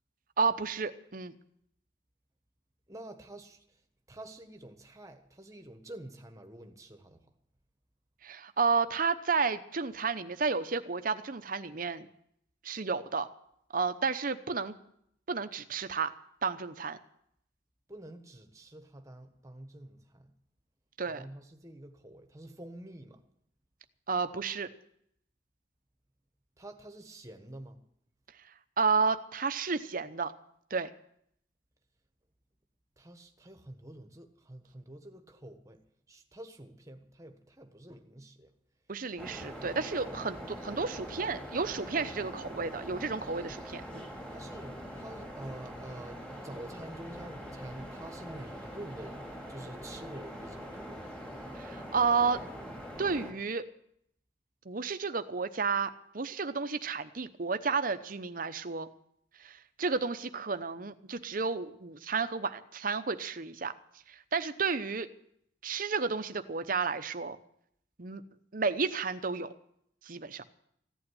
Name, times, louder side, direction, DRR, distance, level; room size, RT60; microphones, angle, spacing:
voice 1, 0.4-1.3 8.2-12.1 12.6-13.3 13.7-14.8 15.3-16.1 16.4-17.0 21.0-21.2 24.1-24.7 28.8-30.3 30.7-30.9 38.9-44.1 51.6-52.4 53.0-53.7 54.6-58.9 59.4-63.7 64.1-65.1 65.6-67.4 68.0-68.2 68.5-69.5 70.0-70.4, right 4 dB, 50° right, 11 dB, 0.8 m, -31 dB
voice 2, 2.9-3.6 4.1-7.2 17.9-20.3 21.1-23.2 26.6-27.8 33.0-35.8 36.1-38.5 44.3-51.1, right 1 dB, 15° right, 6 dB, 1.4 m, -48 dB
sound 1, 39.2-53.3, equal, 5° left, 2.6 m, -43 dB
15.5 x 8.9 x 9.9 m, 0.71 s
head